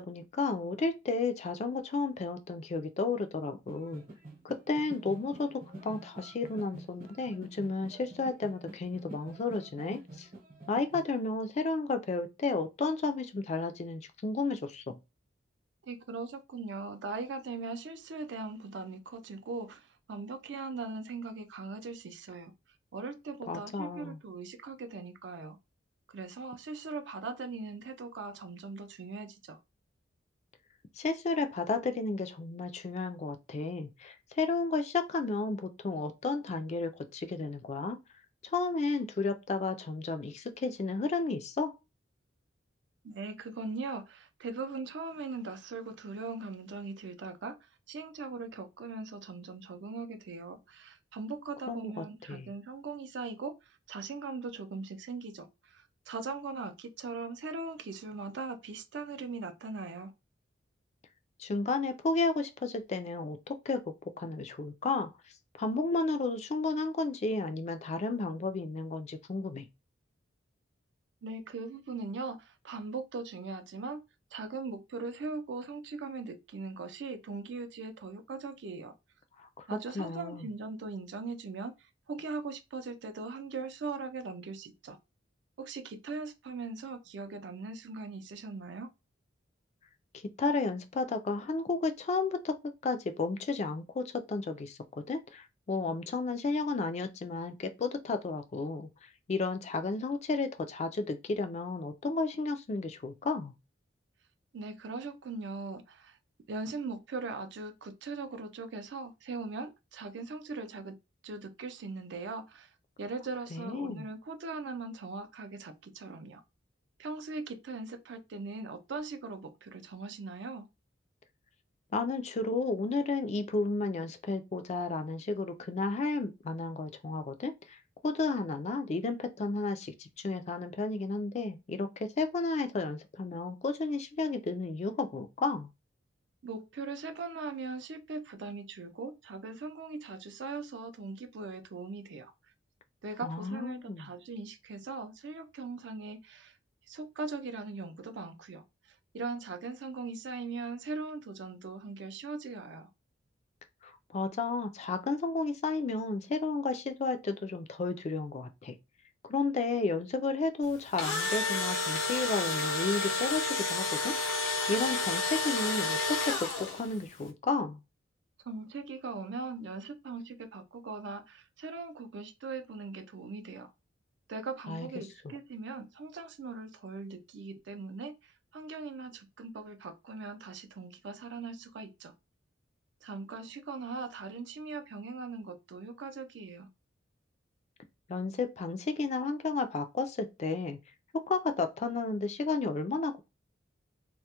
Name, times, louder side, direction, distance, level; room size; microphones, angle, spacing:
voice 1, 0.0-4.0 4.4-10.3 10.7-15.0 23.5-24.2 31.0-38.0 38.4-41.7 51.7-52.5 61.4-63.8 64.2-65.1 65.6-69.7 79.6-79.7 80.0-80.5 90.4-92.6 92.8-98.9 99.3-103.5 113.5-114.1 121.9-135.7 143.2-144.1 153.8-158.8 159.2-164.1 164.7-167.8 174.7-174.9 188.1-190.8 191.1-193.2, left 3 dB, 35° left, 0.3 m, -32 dB
sound 1, 3.7-11.1, right 2 dB, 45° right, 0.8 m, -48 dB
voice 2, 15.8-22.5 22.9-25.6 26.1-29.6 43.0-47.6 47.9-60.1 71.2-74.0 74.3-78.9 79.7-85.0 85.6-88.9 104.5-106.2 106.5-111.0 111.2-112.7 113.0-116.4 117.0-120.7 136.4-142.3 143.0-146.6 146.9-148.6 149.1-152.9 168.4-173.7 174.3-182.1 183.0-186.7, right 4 dB, 65° right, 0.4 m, -40 dB
Engine / Drill, 160.7-167.0, left 3 dB, 85° left, 0.6 m, -31 dB
2.2 x 2.0 x 2.8 m
head